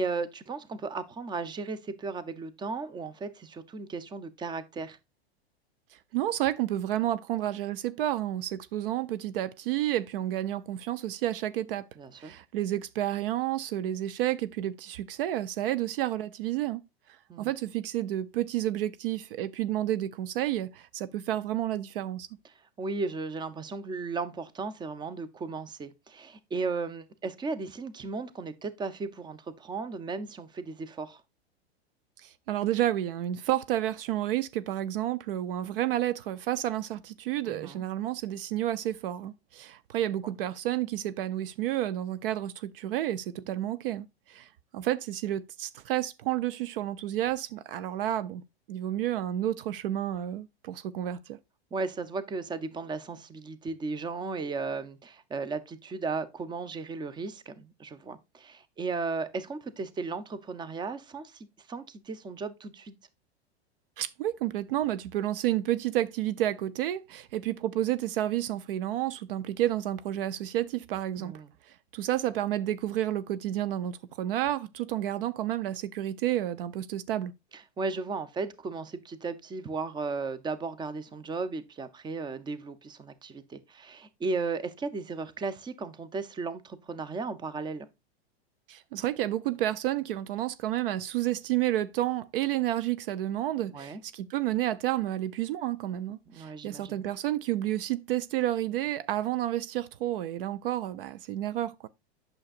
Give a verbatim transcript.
Et heu, tu penses qu'on peut apprendre à gérer ses peurs avec le temps ou en fait c'est surtout une question de caractère? Non, c'est vrai qu'on peut vraiment apprendre à gérer ses peurs, hein, en s'exposant petit à petit et puis en gagnant confiance aussi à chaque étape. Bien sûr. Les expériences, les échecs et puis les petits succès, euh, ça aide aussi à relativiser, hein. En Mmh. fait, se fixer de petits objectifs et puis demander des conseils, ça peut faire vraiment la différence, hein. Oui, je j'ai l'impression que l'important, c'est vraiment de commencer. Et hem, est-ce qu'il y a des signes qui montrent qu'on n'est peut-être pas fait pour entreprendre, même si on fait des efforts? Alors déjà oui, hein, une forte aversion au risque par exemple, ou un vrai mal-être face à l'incertitude, Mmh. généralement c'est des signaux assez forts, hein. Après il y a beaucoup de personnes qui s'épanouissent mieux euh, dans un cadre structuré et c'est totalement ok, hein. En fait, c'est si le t stress prend le dessus sur l'enthousiasme, alors là, bon, il vaut mieux un autre chemin, heu, pour se reconvertir. Ouais, ça se voit que ça dépend de la sensibilité des gens et hem, heu, l'aptitude à comment gérer le risque, je vois. Et heu, est-ce qu'on peut tester l'entrepreneuriat sans si sans quitter son job tout de suite? Oui, complètement, bah, tu peux lancer une petite activité à côté et puis proposer tes services en freelance ou t'impliquer dans un projet associatif, par exemple. Mmh. Tout ça, ça permet de découvrir le quotidien d'un entrepreneur tout en gardant quand même la sécurité, heu, d'un poste stable. Ouais, je vois, en fait, commencer petit à petit, voire, heu, d'abord garder son job et puis après, heu, développer son activité. Et heu, est-ce qu'il y a des erreurs classiques quand on teste l'entrepreneuriat en parallèle? C'est vrai qu'il y a beaucoup de personnes qui ont tendance quand même à sous-estimer le temps et l'énergie que ça demande, Ouais, ce qui peut mener à terme à l'épuisement, hein, quand même, hein. ouais, Il y a certaines j'imagine. personnes qui oublient aussi de tester leur idée avant d'investir trop, et là encore, euh, bah, c'est une erreur, quoi.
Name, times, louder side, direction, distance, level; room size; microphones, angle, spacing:
voice 1, 0.0-5.0 12.0-12.4 17.3-17.5 22.8-31.2 37.5-37.8 51.7-62.9 71.2-71.5 77.8-87.9 93.7-94.0 96.3-97.0, right 4 dB, 15° right, 0.7 m, -35 dB
voice 2, 6.1-11.9 12.2-16.8 17.4-22.3 32.2-48.4 48.7-51.4 64.0-71.4 71.9-77.3 88.7-101.9, right 13 dB, 60° right, 0.5 m, -30 dB
8.7 x 6.4 x 2.5 m
hypercardioid pair, 105°, 32 cm